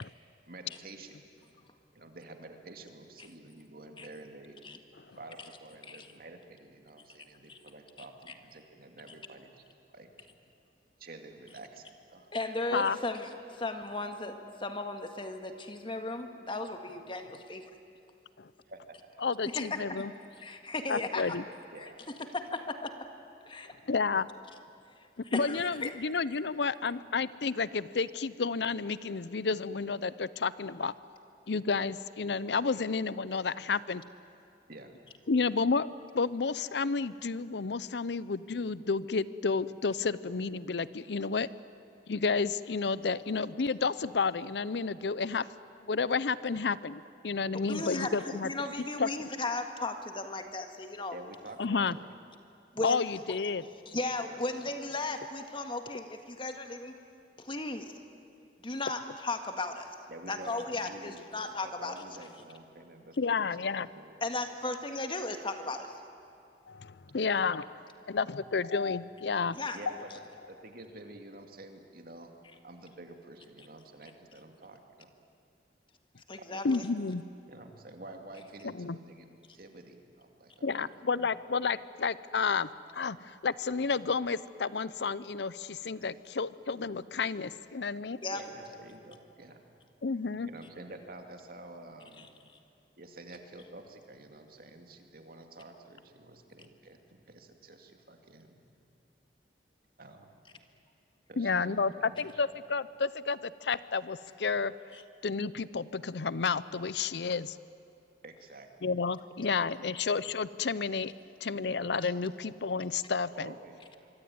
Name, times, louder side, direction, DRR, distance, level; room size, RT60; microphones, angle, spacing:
voice 1, 0.5-1.3 1.9-4.6 5.2-9.6 9.9-10.3 11.0-12.3 18.7-19.2 21.7-22.4 34.7-34.9 47.8-47.9 51.1-52.2 54.2-54.4 54.8-54.9 60.1-61.2 61.6-64.1 69.7-70.1 70.5-72.3 72.6-75.1 76.5-76.6 77.5-81.3 88.3-89.6 90.4-92.3 93.0-98.6 100.0-100.3 101.3-102.4 108.2-108.7 113.4-114.1, right 2 dB, 55° right, 4 dB, 2.6 m, -49 dB
voice 2, 12.3-17.7 19.5-20.0 20.4-21.4 21.8-21.9 22.3-22.9 23.4-23.7 25.2-25.9 47.7-51.2 52.7-53.0 53.9-56.9 57.4-57.9 58.6-59.9 60.3-61.9 64.2-65.9 69.5-69.8 76.3-76.9 88.2-88.4, left 2 dB, 30° left, 6 dB, 1.8 m, -36 dB
voice 3, 19.2-20.1 20.9-21.4 23.9-24.3 25.3-30.9 31.5-34.0 35.3-35.9 36.1-41.5 42.1-45.5 45.9-48.5 49.0-49.3 51.6-51.9 52.8-53.6 63.2-63.9 66.7-67.7 68.1-69.6 76.6-77.2 78.7-79.0 80.6-88.2 90.0-90.5 101.4-104.7 105.2-107.6 108.8-111.1 111.4-113.5, left 4 dB, 70° left, 17 dB, 0.6 m, -31 dB
25.0 x 24.0 x 9.5 m, 2.6 s
head